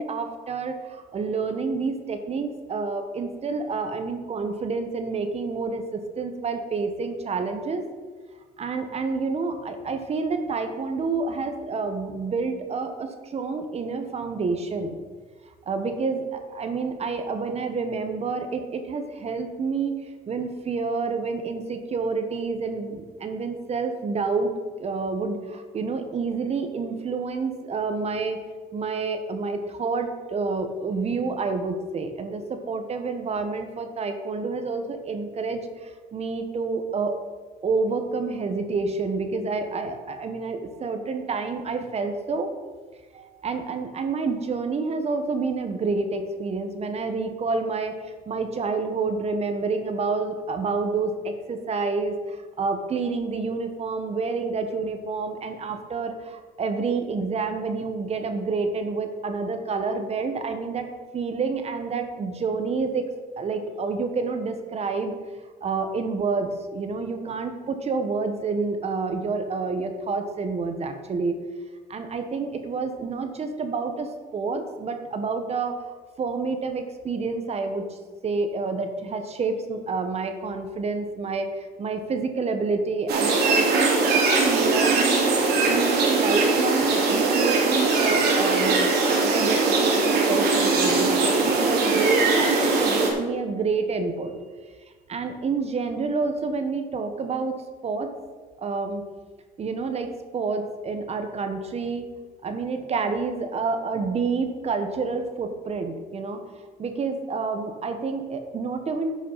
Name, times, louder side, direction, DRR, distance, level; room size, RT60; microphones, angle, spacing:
voice 1, 0.0-7.8 8.6-14.9 15.7-24.5 24.8-28.4 28.7-37.1 37.6-42.5 43.1-60.9 61.1-63.1 63.4-65.1 65.6-71.4 71.9-75.7 76.2-85.3 85.7-88.9 89.2-94.3 95.1-97.6 97.8-98.1 98.6-99.1 99.6-102.0 102.4-106.4 106.8-109.1, right 4 dB, 40° right, 7 dB, 1.3 m, -28 dB
sound 1, 83.1-93.1, right 3 dB, 75° right, 2.6 m, -21 dB
11.0 x 5.9 x 5.7 m, 1.4 s
cardioid pair, 110°, 17 cm